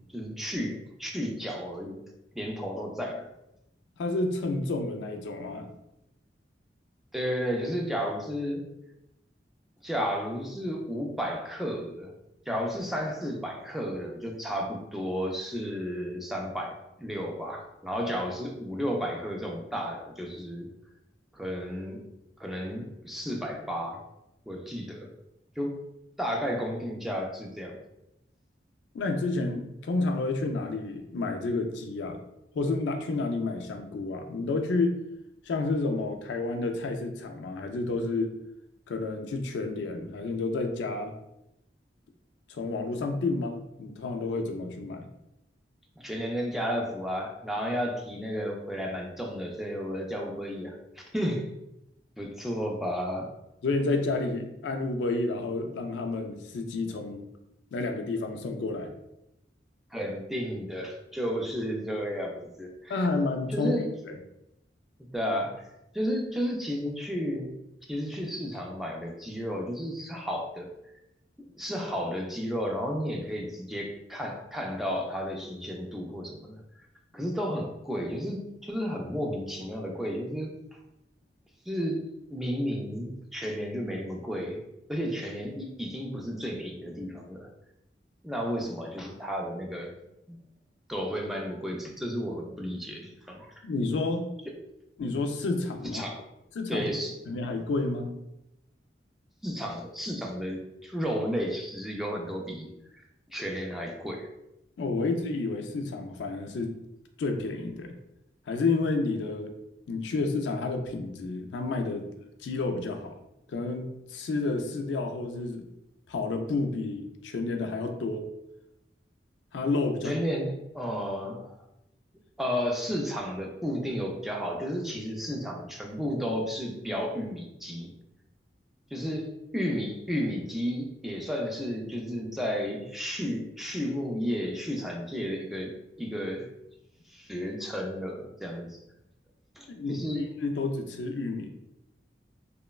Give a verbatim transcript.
就是去去角而已，连头都在。它是称重的那一种吗？对对对，就是假如是假如是五百克的，假如是三四百克的，就差不多是三百六吧。然后假如是五六百克这种大的，就是可能可能四百八，我记得就大概公定价是这样。那你之前通常都会去哪里买这个鸡啊？或是哪去哪里买香菇啊？你都去像是什么台湾的菜市场吗？还是都是可能去全联，还是你都在家从网络上订吗？你通常都会怎么去买？全联跟家乐福啊，然后要提那个回来蛮重的，所以我要叫五百一啊。不错吧？所以在家里按五百一，然后让他们司机从那两个地方送过来。肯定的，就是这样子。那还蛮聪明的。对啊，就是就是其实去其实去市场买的鸡肉就是是好的，是好的鸡肉，然后你也可以直接看看到它的新鲜度或什么的，可是都很贵，就是就是很莫名其妙的贵，就是就是明明全年就没那么贵，而且全年已已经不是最便宜的地方了。那为什么就是它的那个都会卖那么贵？这是我很不理解的地方。你说，你说市场市场市场里面还贵吗？市场市场的肉类其实有很多比全年还贵。哦，我一直以为市场反而是最便宜的，还是因为你的你去的市场它的品质，它卖的鸡肉比较好，可能吃的饲料或是跑的步比全年的还要多，它肉比较全年呃呃市场的不一定有比较好，就是其实市场全部都是标玉米鸡，就是玉米玉米鸡也算是就是在畜畜牧业畜产界的一个一个学称了这样子，就是都只吃玉米。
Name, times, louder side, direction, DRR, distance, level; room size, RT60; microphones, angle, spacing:
voice 1, 0.1-2.0 2.4-3.3 7.1-8.6 9.8-12.1 12.5-20.7 21.3-22.0 22.4-24.0 24.5-25.1 25.6-25.8 26.2-27.8 46.0-51.5 52.2-53.3 59.9-63.0 63.5-63.9 65.1-65.7 65.9-67.5 67.9-70.7 71.6-76.6 77.1-80.5 81.7-82.0 82.3-84.6 84.9-87.5 88.2-90.0 90.3-90.4 90.9-93.7 95.9-96.3 96.7-97.2 99.4-102.7 103.3-104.3 120.0-121.6 122.4-127.9 128.9-135.7 136.0-136.5 137.1-138.8 139.6-140.2, equal, ahead, 0 dB, 0.3 m, -32 dB
voice 2, 4.0-5.7 28.9-32.2 32.5-35.0 35.5-38.3 38.9-41.2 42.5-45.1 53.6-57.3 57.7-58.9 62.9-63.8 64.0-64.2 93.6-94.3 95.0-96.0 96.6-96.9 97.3-98.1 104.8-106.8 107.2-107.9 108.5-109.5 109.9-112.1 112.4-113.1 113.5-115.7 116.1-118.2 119.5-120.1 139.7-141.5, left 3 dB, 80° left, 5 dB, 0.3 m, -30 dB
3.0 x 2.1 x 2.2 m, 0.85 s
head